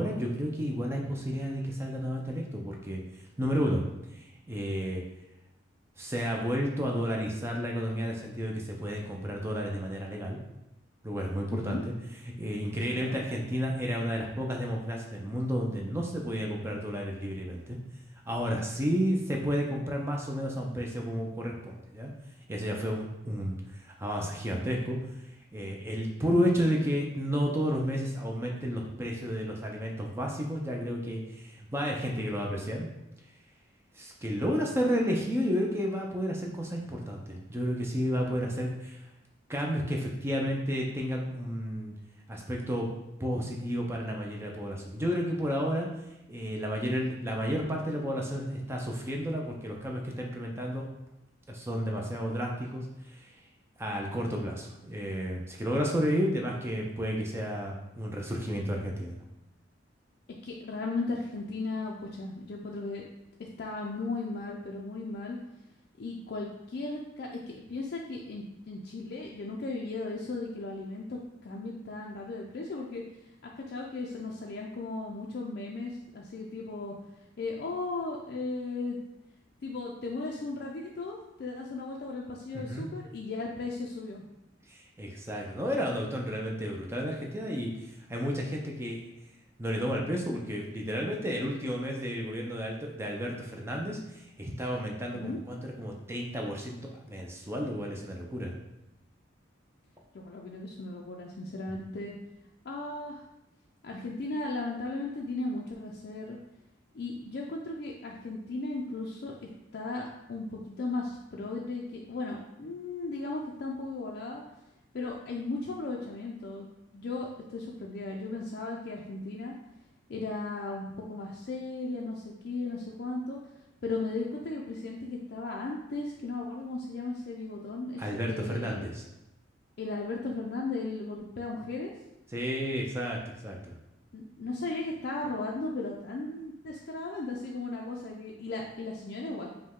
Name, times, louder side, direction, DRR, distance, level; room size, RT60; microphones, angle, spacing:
voice 1, 0.0-3.8 4.1-5.0 6.0-10.4 11.0-11.9 12.2-17.8 18.3-22.1 22.5-25.0 25.5-32.9 33.9-39.0 39.5-41.9 42.3-42.9 43.2-45.9 46.3-50.9 51.5-53.3 53.8-59.2 82.5-82.9 84.7-89.0 89.6-98.6 128.0-129.0 132.3-133.8, equal, 15° right, 0 dB, 0.4 m, -32 dB
voice 2, 11.5-11.8 12.9-13.2 60.4-63.0 63.4-65.4 66.0-73.0 73.6-76.9 77.4-79.0 79.6-84.2 95.1-95.4 100.2-102.2 102.6-103.2 103.8-106.4 106.9-114.4 114.9-116.7 116.9-119.6 120.1-123.4 123.8-128.9 129.8-131.9 134.1-139.5, left 3 dB, 55° left, -1 dB, 0.4 m, -36 dB
5.2 x 2.1 x 3.6 m, 0.91 s
head